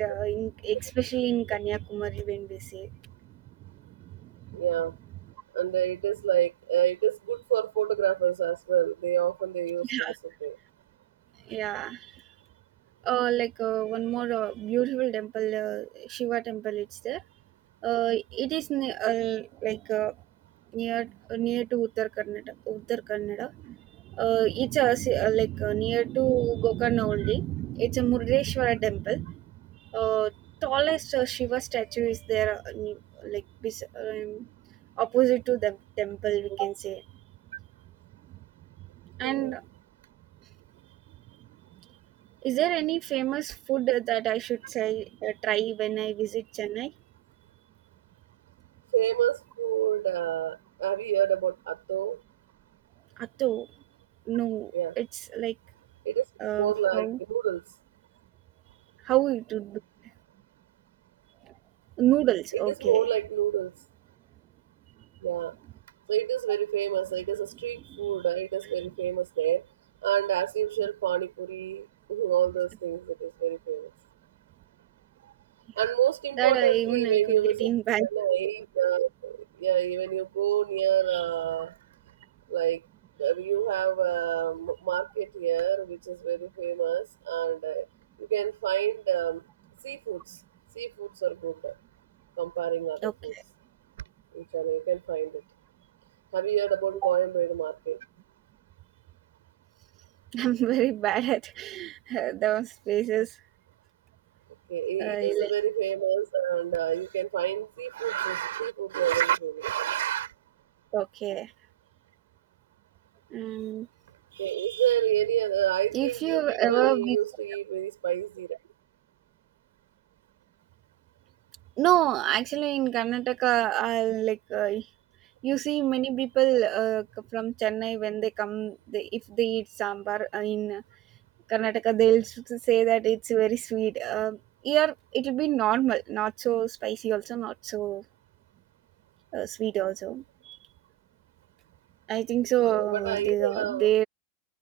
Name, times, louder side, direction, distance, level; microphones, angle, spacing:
voice 1, 0.0-2.9 9.9-10.2 11.5-12.3 13.0-17.2 17.8-20.1 20.7-23.8 24.2-29.4 29.9-30.3 30.6-34.4 35.0-37.0 39.2-39.6 42.4-46.9 53.2-53.7 54.3-55.5 56.4-57.2 59.0-59.8 62.0-63.0 67.9-68.0 75.8-75.9 76.4-77.2 77.4-78.1 81.1-81.2 93.0-93.4 97.0-97.1 100.3-103.4 105.0-105.5 110.9-111.5 113.3-113.9 115.9-117.2 121.8-124.9 125.4-127.1 127.3-130.8 131.5-134.4 134.6-138.0 139.3-140.6 142.1-144.0, right 15 dB, 45° right, 1.8 m, -27 dB
voice 2, 4.5-4.9 5.5-9.9 10.4-10.6 39.2-39.5 48.9-52.2 54.7-55.0 56.0-56.2 56.5-57.6 62.7-63.7 65.2-65.5 66.1-69.6 70.0-73.9 75.2-75.3 75.8-77.7 78.0-81.8 82.5-82.8 83.2-87.9 88.2-89.4 89.8-90.4 90.7-91.8 92.4-93.3 94.3-95.4 96.3-98.0 104.7-110.3 114.3-118.6 142.6-143.9, right 12 dB, 80° right, 5.9 m, -28 dB
hypercardioid pair, 110°, 0 cm